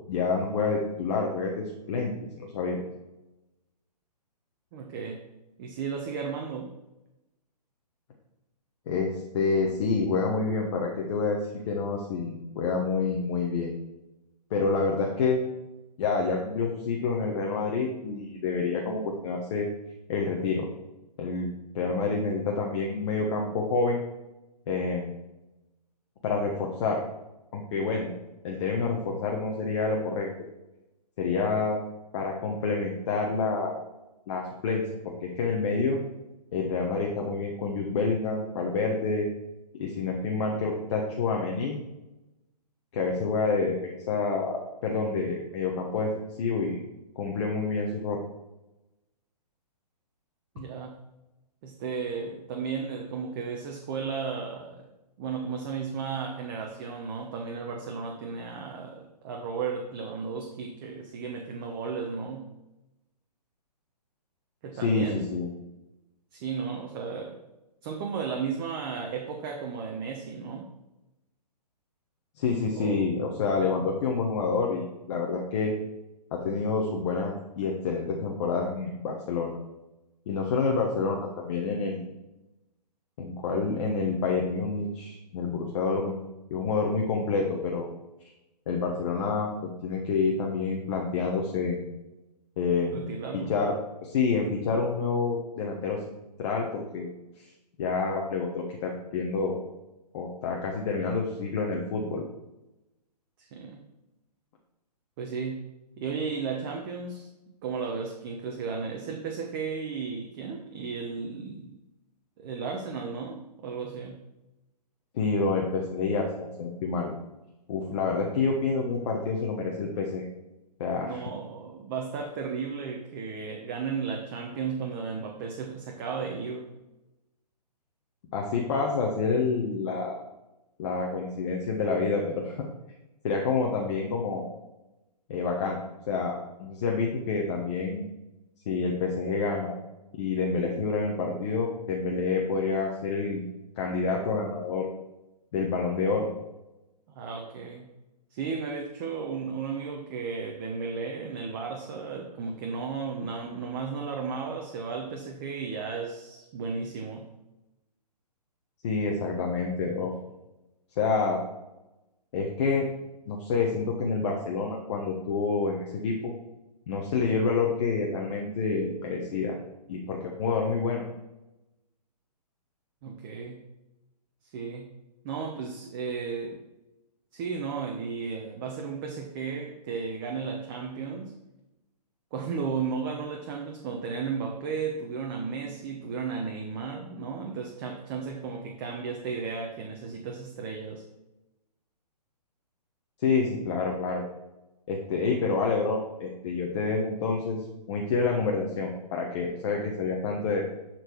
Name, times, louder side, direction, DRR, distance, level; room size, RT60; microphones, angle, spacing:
voice 1, 0.1-2.8 8.9-11.4 11.7-13.7 14.5-15.4 16.0-19.7 20.1-20.7 21.2-24.0 24.7-25.1 26.2-27.0 27.5-28.1 28.4-30.3 31.2-31.8 32.1-33.8 34.3-36.0 36.5-39.3 39.8-41.8 42.9-46.1 46.4-46.8 47.1-48.2 64.8-65.5 72.4-75.7 76.3-79.5 80.3-82.1 83.2-86.2 86.5-87.9 88.7-89.5 89.8-91.9 92.6-93.1 93.3-97.1 97.4-97.5 97.8-99.6 100.1-102.2 115.1-117.1 117.7-120.3 120.8-121.2 128.3-130.2 130.8-132.6 133.2-134.5 135.3-135.8 136.1-138.0 138.7-139.8 140.1-143.4 143.8-144.9 145.5-146.3 158.8-160.1 161.0-161.4 162.3-162.9 163.3-166.3 166.9-169.6 169.9-171.0 193.2-194.2 194.9-197.6 197.9-200.6, left 4 dB, 45° left, 0 dB, 1.3 m, -28 dB
voice 2, 4.7-5.2 5.6-6.7 50.5-51.0 51.6-54.8 55.2-62.5 64.6-65.3 66.3-67.4 67.8-70.7 72.7-73.0 92.9-93.5 103.4-103.8 105.2-105.7 106.0-107.3 107.6-111.8 112.4-114.2 121.0-126.7 147.1-147.9 148.3-157.2 173.0-173.6 174.5-174.9 175.2-176.6 177.3-181.4 182.3-191.0, right 5 dB, 35° right, 1 dB, 1.1 m, -34 dB
12.0 x 4.6 x 4.7 m, 0.97 s
figure-of-eight pair, 130°, 21 cm